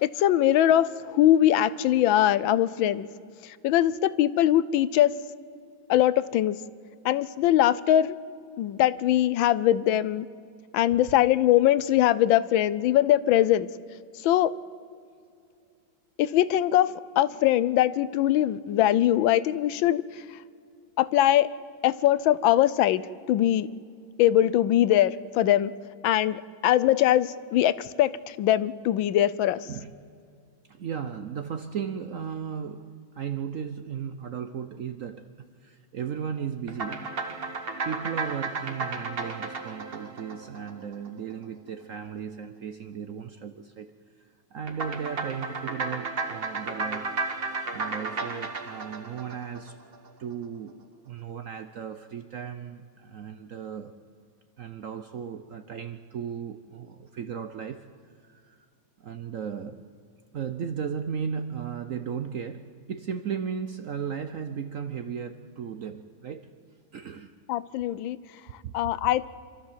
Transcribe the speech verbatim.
It's a mirror of who we actually are, our friends. Because it's the people who teach us a lot of things. And it's the laughter that we have with them and the silent moments we have with our friends, even their presence. So, if we think of a friend that we truly value, I think we should apply effort from our side to be able to be there for them and as much as we expect them to be there for us. Yeah, the first thing uh, I noticed in adulthood is that everyone is busy. People are working, handling responsibilities, and uh, dealing with their families and facing their own struggles, right? And uh, they are trying to figure out uh, their life, and also uh, no one has to, no one has the free time, and uh, and also uh, trying to uh, figure out life and uh, uh, this doesn't mean uh, they don't care. It simply means uh, life has become heavier to them, right? Absolutely. Uh, I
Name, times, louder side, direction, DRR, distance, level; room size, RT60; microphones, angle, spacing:
voice 1, 0.0-3.1 3.4-5.1 5.9-6.6 7.0-8.2 8.6-10.3 10.7-13.7 14.2-14.5 16.2-20.0 21.0-21.5 21.8-23.7 24.2-25.7 26.0-29.6 67.5-68.2 68.7-69.3, left 12 dB, 80° left, 17 dB, 1.4 m, -22 dB
voice 2, 30.7-37.1 37.8-43.9 44.2-47.2 47.7-49.8 50.2-54.0 54.6-57.9 58.2-58.7 59.0-59.9 60.3-66.5 66.9-67.3 68.6-68.9, right 7 dB, 65° right, 10 dB, 0.8 m, -36 dB
sound 1, 36.7-41.3 44.7-50.1, right 3 dB, 35° right, 1.4 m, -34 dB
26.5 x 13.0 x 7.4 m, 2.3 s
omnidirectional pair, 2.1 m